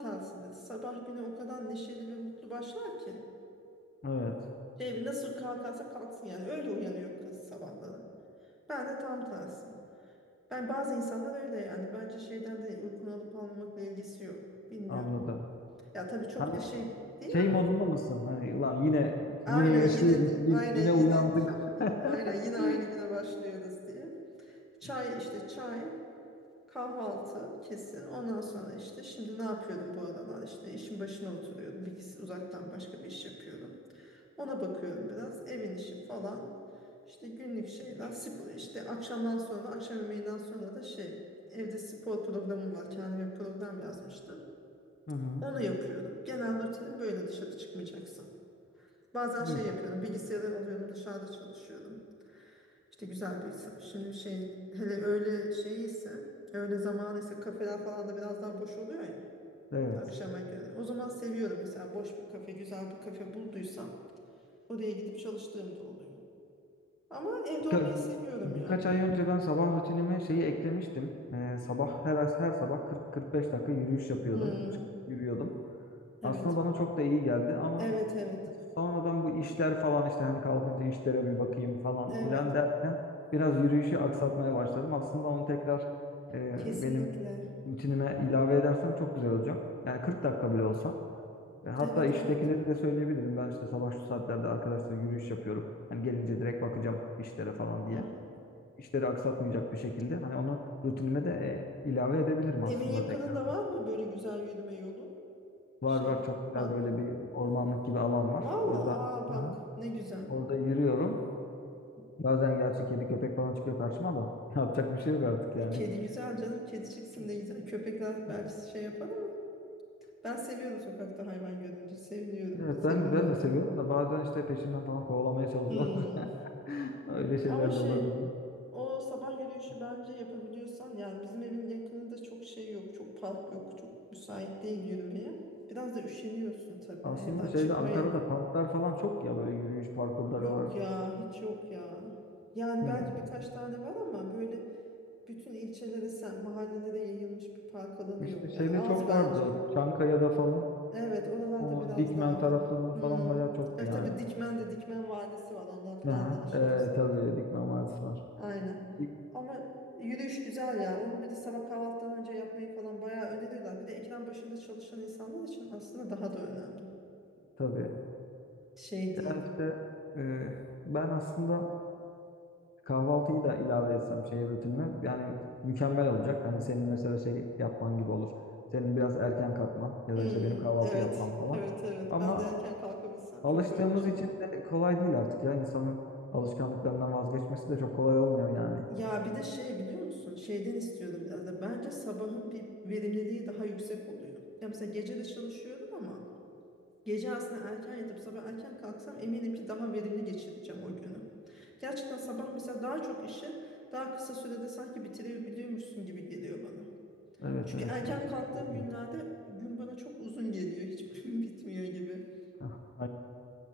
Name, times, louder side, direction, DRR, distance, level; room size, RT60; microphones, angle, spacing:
voice 1, 0.0-3.2 4.8-8.0 8.7-9.8 10.5-14.4 14.7-15.2 15.9-16.9 17.2-17.6 19.5-21.3 21.8-24.1 24.4-26.0 26.7-36.5 37.2-41.2 41.5-44.4 45.4-48.3 49.1-52.0 52.3-52.6 53.0-56.3 56.5-59.2 59.9-63.9 64.7-66.2 67.1-68.8 74.3-74.8 76.2-76.5 77.8-78.5 82.1-82.5 86.6-87.5 91.8-92.4 97.9-98.3 102.6-105.1 105.9-106.1 106.5-106.9 108.4-110.3 112.0-112.1 115.7-119.3 120.2-123.6 125.7-126.3 127.5-128.1 128.7-135.4 135.7-138.1 140.4-142.2 142.5-144.7 145.2-147.5 147.7-149.6 150.9-152.6 152.9-153.4 153.8-157.0 158.4-158.8 159.3-166.9 168.8-169.4 180.1-181.1 181.4-184.1 188.8-196.3 197.1-206.9 207.7-212.2, equal, ahead, -3 dB, 1.2 m, -38 dB
voice 2, 4.0-4.4 14.9-15.4 16.4-16.7 17.3-22.2 22.6-22.8 45.1-45.4 49.4-49.6 59.7-60.0 67.7-68.0 68.4-74.5 75.1-75.5 76.2-77.9 78.8-83.0 83.3-85.9 86.3-87.1 87.7-91.0 91.6-95.7 95.9-98.1 98.8-100.6 100.8-103.0 105.8-109.0 109.3-109.6 110.3-111.2 112.2-115.8 122.5-128.2 137.0-140.7 142.8-143.1 148.2-150.7 151.6-154.1 156.0-158.2 167.6-167.9 169.2-169.8 170.1-170.6 170.8-171.7 172.9-175.4 175.6-178.3 178.7-181.6 182.1-182.5 183.4-186.0 186.3-188.9 207.4-208.2 208.5-208.8 212.6-213.1, left 2 dB, 45° left, 5 dB, 0.5 m, -31 dB
7.5 x 7.2 x 7.9 m, 2.6 s
head